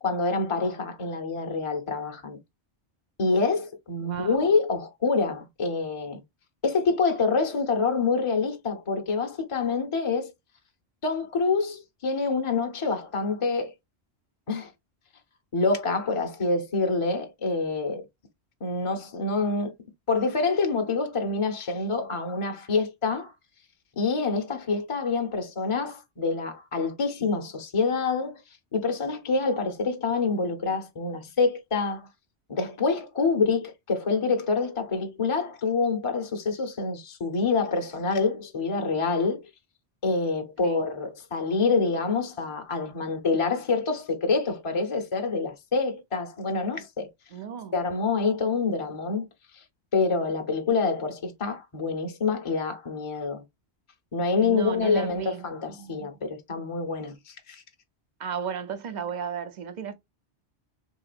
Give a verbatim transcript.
cuando eran pareja en la vida real trabajan. Y es muy oscura. Eh, ese tipo de terror es un terror muy realista, porque básicamente es... Tom Cruise tiene una noche bastante loca, por así decirle. Eh, no, no, por diferentes motivos termina yendo a una fiesta, y en esta fiesta habían personas de la altísima sociedad y personas que al parecer estaban involucradas en una secta. Después Kubrick, que fue el director de esta película, tuvo un par de sucesos en su vida personal, su vida real, eh, por salir, digamos, a, a desmantelar ciertos secretos, parece ser, de las sectas. Bueno, no sé, no. Se armó ahí todo un dramón, pero la película de por sí está buenísima y da miedo. No hay ningún no, no elemento de fantasía, pero está muy buena. Ah, bueno, entonces la voy a ver. Si no tienes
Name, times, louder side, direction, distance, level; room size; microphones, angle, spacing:
voice 1, 0.0-2.4 3.2-6.2 6.6-10.3 11.0-13.7 14.5-14.7 15.5-18.1 18.6-19.7 20.1-23.3 24.0-28.4 28.7-32.1 32.5-39.4 40.0-47.1 47.7-49.3 49.5-49.6 49.9-53.4 54.1-57.6, left 4 dB, 35° left, 0.6 m, -26 dB
voice 2, 4.0-4.4 40.6-40.8 47.3-47.7 54.4-55.4 58.2-59.9, right 7 dB, 50° right, 0.6 m, -34 dB
3.6 x 2.8 x 2.4 m
omnidirectional pair, 1.2 m